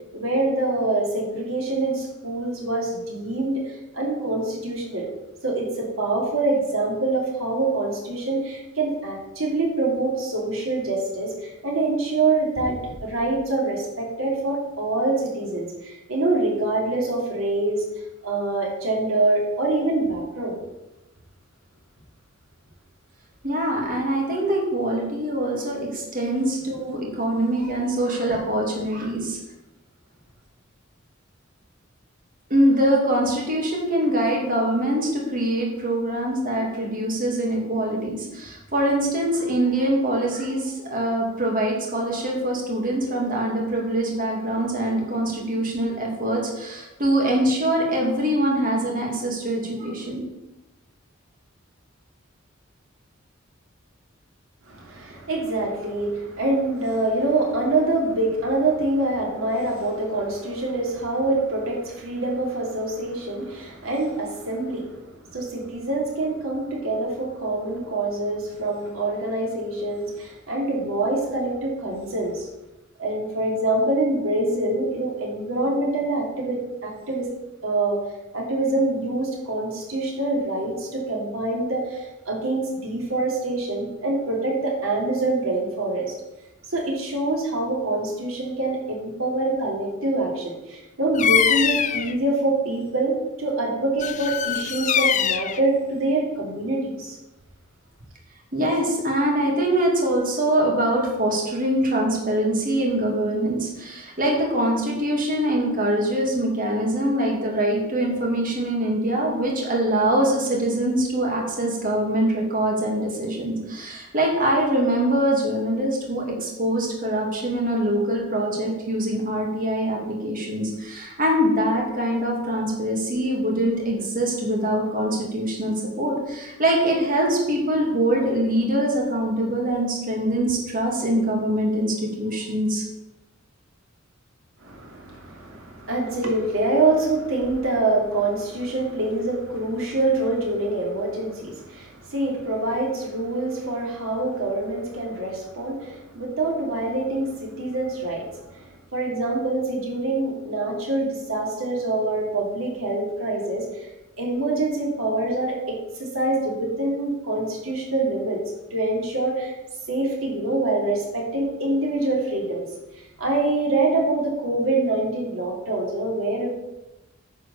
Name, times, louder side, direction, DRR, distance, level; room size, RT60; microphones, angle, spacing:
voice 1, 0.1-5.1 5.4-17.8 18.2-20.6 54.7-72.5 73.0-77.3 77.6-78.0 78.3-86.1 86.7-97.2 134.6-153.9 154.2-158.4 158.7-159.5 159.9-162.6 163.2-166.5, right 2 dB, 85° right, -1 dB, 2.8 m, -25 dB
voice 2, 23.4-29.4 32.5-50.2 98.5-132.8, right 1 dB, 45° right, -1 dB, 2.5 m, -23 dB
Bird vocalization bird call bird song, 91.1-92.1 94.0-95.6, left 8 dB, 35° left, 0.4 m, -22 dB
9.8 x 4.9 x 6.9 m, 0.97 s
head